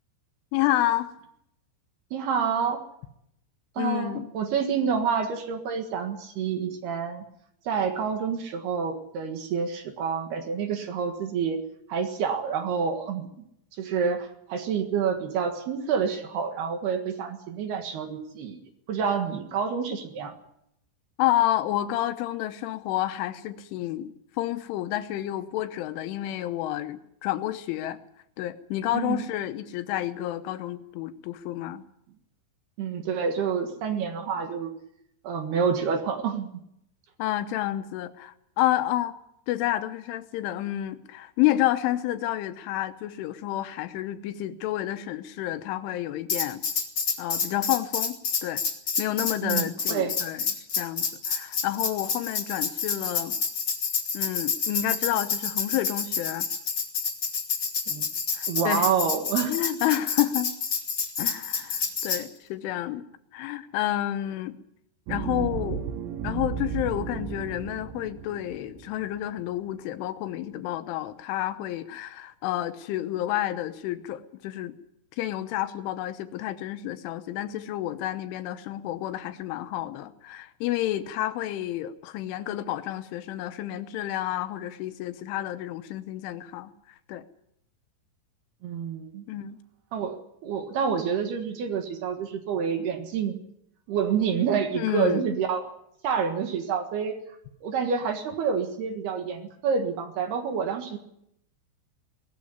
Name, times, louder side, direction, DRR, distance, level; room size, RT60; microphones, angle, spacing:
voice 1, 0.5-1.1 3.8-4.3 21.2-28.0 28.4-31.8 37.2-39.1 39.5-46.6 47.2-48.2 48.4-48.6 49.0-53.4 54.1-56.5 58.3-58.9 59.5-60.5 61.2-63.0 63.3-64.6 65.1-65.8 66.2-74.7 75.2-86.7 87.1-87.2 89.3-89.6 94.7-95.2, left 13 dB, 80° left, 10 dB, 3.3 m, -30 dB
voice 2, 2.1-2.8 3.8-7.2 7.7-11.6 11.9-13.3 13.7-18.6 18.9-20.3 28.9-29.2 32.8-34.7 35.2-36.5 49.4-50.2 57.9-58.1 58.5-59.5 88.6-89.2 89.9-93.4 93.9-95.7 96.0-97.2 97.6-101.0, right 6 dB, 60° right, 6 dB, 3.2 m, -28 dB
Tambourine, 46.3-62.2, left 5 dB, 50° left, 1.3 m, -28 dB
sound 1, 65.1-69.3, right 8 dB, 80° right, 3.5 m, -34 dB
19.5 x 14.0 x 9.6 m, 0.78 s
omnidirectional pair, 5.7 m